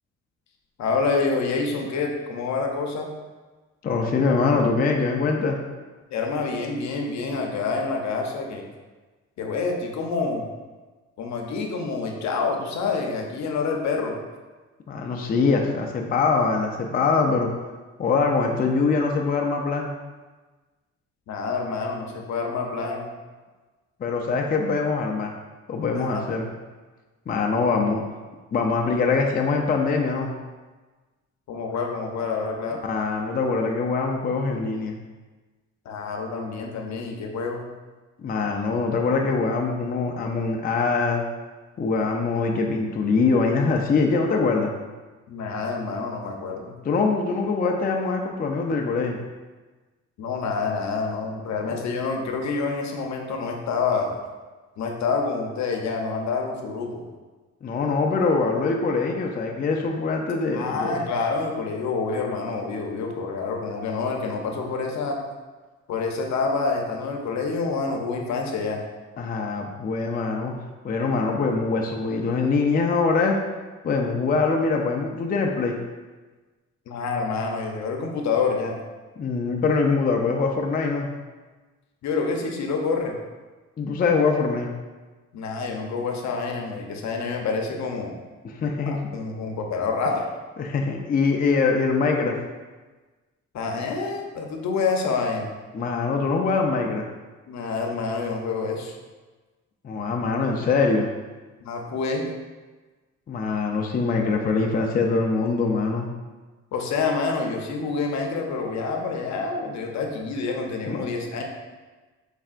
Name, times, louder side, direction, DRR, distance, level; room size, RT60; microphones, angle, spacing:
voice 1, 0.8-3.1 6.1-8.7 9.4-10.4 11.2-14.2 21.3-23.1 25.9-26.2 31.5-32.9 35.8-37.6 45.3-46.8 50.2-54.1 54.8-57.1 60.5-65.2 65.9-68.8 76.9-78.8 82.0-83.1 85.3-88.2 88.9-90.2 93.5-95.5 97.5-98.9 101.6-102.2 106.7-111.4, left 4 dB, 65° left, 2 dB, 0.7 m, -27 dB
voice 2, 3.8-5.6 14.9-17.5 18.0-19.9 24.0-25.3 25.7-26.5 27.3-28.0 28.5-30.3 32.8-35.0 38.2-41.3 41.8-44.7 46.8-49.2 51.7-51.8 57.6-61.1 69.2-70.5 70.8-73.4 73.8-75.8 79.2-81.1 83.8-84.7 88.4-89.0 90.6-92.4 95.7-97.1 99.8-101.1 103.3-106.1 110.9-111.0, left 4 dB, 30° left, 1 dB, 0.5 m, -23 dB
5.4 x 3.3 x 2.5 m, 1.3 s
cardioid pair, 90°, 30 cm